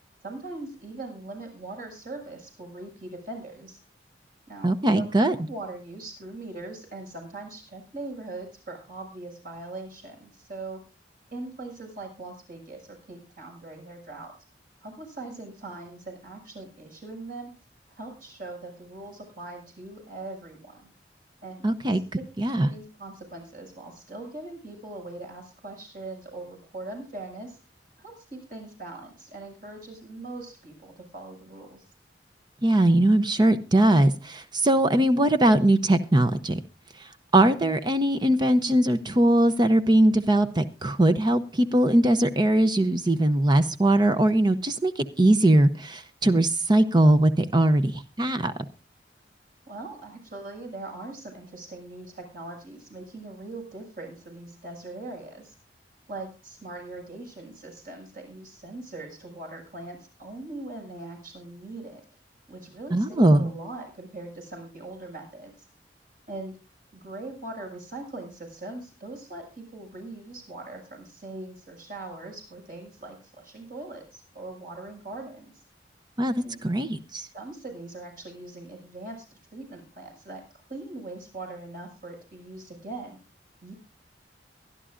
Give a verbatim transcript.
sometimes even limit water service for repeat offenders. Now, Okay, they'll track good. water use through meters and sometimes check neighborhoods for obvious violations. So, in places like Las Vegas or Cape Town during their droughts, publicizing fines and actually issuing them helps show that the rules apply to everyone. And Okay, this good. fixes Yeah. these consequences while still giving people a way to ask questions or report unfairness helps keep things balanced and encourages most people to follow the rules. Yeah, you know, I'm sure it does. So, I mean, what about new technology? Are there any inventions or tools that are being developed that could help people in desert areas use even less water or, you know, just make it easier to recycle what they already have? Well, actually, there are some interesting new technologies making a real difference in these desert areas, like smart irrigation systems that use sensors to water plants only when they actually need it, which really saves a Oh, lot compared to some of the older methods. And gray water recycling systems, those let people reuse water from sinks or showers for things like flushing toilets or watering gardens. wow, that's And great. some cities are actually using advanced treatment plants that clean wastewater enough for it to be used again,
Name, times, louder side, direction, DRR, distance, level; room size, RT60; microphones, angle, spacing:
voice 1, 0.2-3.8 4.5-10.8 11.3-14.3 14.8-17.5 17.9-20.9 21.4-21.6 21.9-22.0 22.6-27.6 28.0-31.8 49.7-55.5 56.1-62.0 62.5-65.7 66.3-66.6 66.9-75.6 76.4-76.6 77.3-80.4 80.7-83.2 83.6-83.7, right 2 dB, 50° right, 1 dB, 6.4 m, -41 dB
voice 2, 4.6-5.3 21.6-22.0 22.4-22.7 32.6-36.6 37.3-48.5 62.9-63.5 76.2-76.3 76.6-77.3, right 1 dB, 25° right, 10 dB, 0.6 m, -21 dB
23.5 x 11.5 x 2.5 m, 0.31 s
head